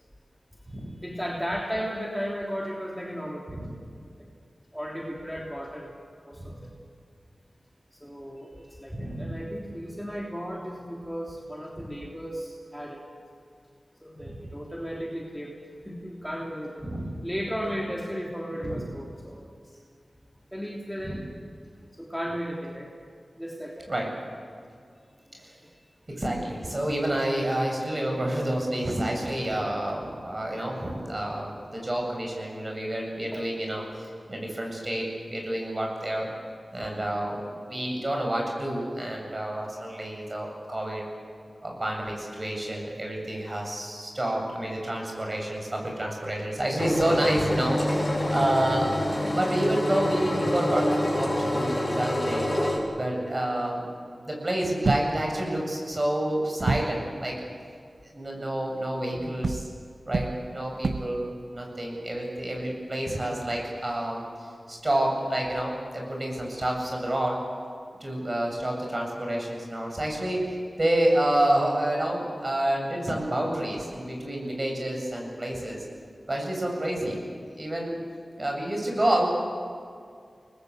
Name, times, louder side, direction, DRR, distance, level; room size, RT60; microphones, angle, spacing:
voice 1, 0.7-3.7 4.2-4.3 4.7-5.9 6.2-6.7 8.0-13.0 14.0-15.5 15.8-16.9 17.2-19.5 20.5-21.2 21.9-22.9 23.4-23.9 30.9-31.1 33.3-33.4 59.1-59.3, equal, ahead, -2 dB, 3.1 m, -35 dB
voice 2, 8.9-9.4 14.2-14.4 16.8-17.2 18.6-18.9 21.0-21.2 23.9-24.1 25.4-25.6 26.1-36.3 36.7-41.0 41.6-52.5 52.9-53.9 54.3-57.4 58.1-59.7 60.1-61.3 61.5-67.4 68.0-75.8 76.3-77.2 77.6-78.0 78.4-79.3, right 1 dB, 35° right, 0 dB, 7.4 m, -29 dB
Engine, 46.8-52.8, left 1 dB, 25° left, 7.5 m, -27 dB
sound 1, 54.8-55.5 56.7-57.1 59.4-61.3, right 3 dB, 75° right, 0.9 m, -29 dB
30.0 x 20.0 x 8.3 m, 2.2 s
wide cardioid pair, 80°, 0 cm